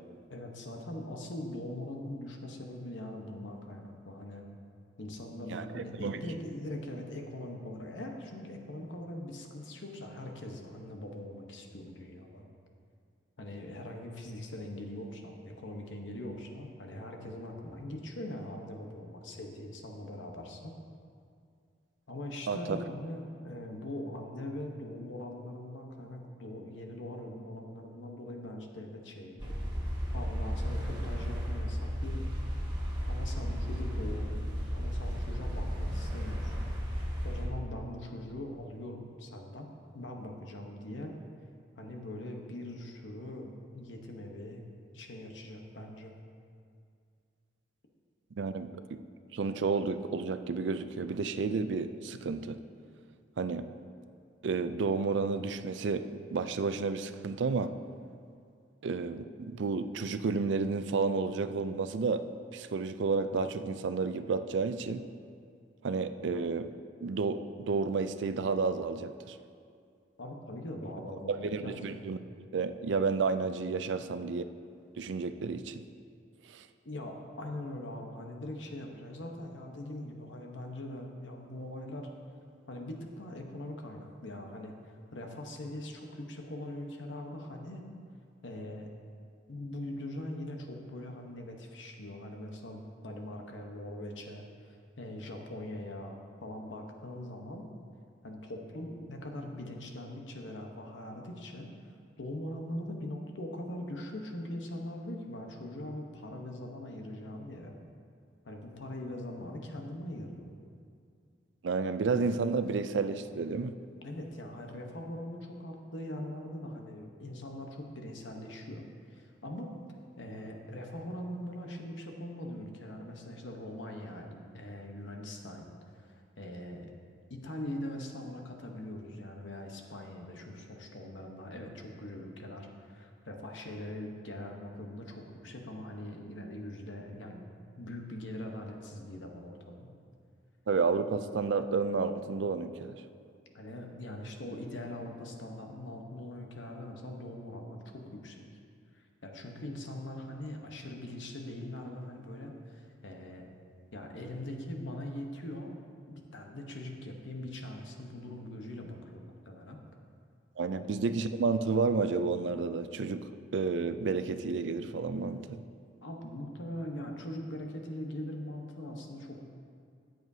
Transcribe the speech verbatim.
Evet, zaten asıl doğmanın düşme sebebi yani bundan kaynaklı. Hani insanların Yani hani ekonomik. di- direkt evet ekonomik olarak. Eğer çünkü ekonomik olarak bir sıkıntısı yoksa herkes anne baba olmak istiyor bu dünyada. Hani herhangi bir fiziksel engeli yoksa, ekonomik engeli yoksa hani herkesin aklından geçiyor yani anne baba olmak sevdiği insanla beraberse. Ama işte Ha, tabii. hani e, bu anne ve doğum oranlarından kaynaklı doğu, yeni doğan ölüm oranlarından dolayı bence devlet şey yapıyor. Abi ben sana kırlaj yapma yasak değil. Ama sen bu çocuğu doğurdun. Ama sen bu çocuğa bakmak istemiyorsun. O zaman ben bu çocuğu alıyorum senden. Ben bakacağım diye hani böyle bir sürü yetim evi şey açacak bence. Yani sonuç o oldu, olacak gibi gözüküyor. Bir de şey de bir sıkıntı. Hani e, doğum oranı düşmesi başlı başına bir sıkıntı ama e, bu çocuk ölümlerinin falan olacak olması da psikolojik olarak daha çok insanları yıpratacağı için hani e, do- doğurma isteği daha da azalacaktır. Abi tabii ki de daha da İnsanlar benim de azalacak. çocuğum işte, ya ben de aynı acıyı yaşarsam diye düşünecekleri için. Ya aynen öyle abi. Hani direkt şey yapacak. Zaten ya dediğim gibi hani bence de ya bu olaylar hani bir tık daha ekonomik kaynaklı ya. Hani refah seviyesi çok yüksek olan ülkelerde hani eee, bu düzen yine çok böyle hani negatif işliyor. Hani mesela Danimarka'ya, Norveç'e, eee, Japonya'ya falan baktığın zaman hani toplum ne kadar bilinçlendikçe ve refaha erdikçe doğum oranları da bir noktada o kadar düşüyor. Çünkü insanlar diyor ki ben çocuğa hani para ve zaman ayıracağım yere hani bu parayı ve zamanı kendime ayırırım. Aynen, biraz insanlar bireyselleşti değil mi? Evet yani hani refah oranının çok arttığı yerlerde de hani insanlar çok bireyselleşiyor. Ama e, refah oranının böyle aşırı yüksek olmadığı ülkeler mesela işte Romanya, e, Yunanistan, e, İtalya'yı da mesela buna katabiliyoruz yani veya İspanya'yı da çünkü sonuçta onların da evet çok güzel ülkeler. Refah şeyleri genel bakıldığında çok yüksek ama hani yine de yüzde yani büyük bir gelir adaletsizliği de var ortada. Tabii Avrupa standartlarının altında olan ülkeler. Hani yani işte o ideal Avrupa standartının altında olan ülkelerde mesela doğum oranları çok yüksek. Ya çünkü insanlar hani aşırı bilinçli değiller ve hani böyle eee, ya elimdeki bana yetiyor. Bir tane de çocuk yapayım bir çaresini bulurum gözüyle bakıyor muhtemelen. Aynen. Bizdeki şey mantığı var mı acaba onlarda da? Çocuk e, bereketiyle gelir falan mantığı. Abi muhtemelen yani çocuk bereketiyle gelir mantığı aslında çok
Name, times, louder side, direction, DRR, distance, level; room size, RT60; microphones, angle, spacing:
voice 1, 0.3-4.5 5.0-12.4 13.4-20.7 22.1-29.5 30.1-32.3 33.1-36.7 37.2-39.7 39.9-41.2 41.8-44.6 44.9-46.1 70.2-71.9 76.8-82.1 82.7-87.8 88.4-88.9 89.5-97.7 98.2-107.8 108.5-110.6 114.0-119.7 120.2-126.9 127.3-137.5 137.8-139.9 143.5-148.4 148.9-153.5 153.9-155.8 156.1-159.8 160.8-160.9 166.0-169.5, left 1 dB, 85° left, 2 dB, 1.1 m, -42 dB
voice 2, 5.5-6.2 22.5-22.8 48.4-49.0 49.3-52.6 53.4-53.7 54.4-57.7 58.8-62.2 62.5-65.1 65.8-66.7 67.0-69.4 71.3-72.2 72.5-74.4 75.0-75.8 76.5-76.7 111.6-113.7 140.7-143.0 160.6-165.6, right 4 dB, 80° right, 11 dB, 0.4 m, -31 dB
sound 1, 29.4-37.5, equal, 25° right, 1.4 m, -34 dB
14.0 x 7.8 x 2.8 m, 2.3 s
head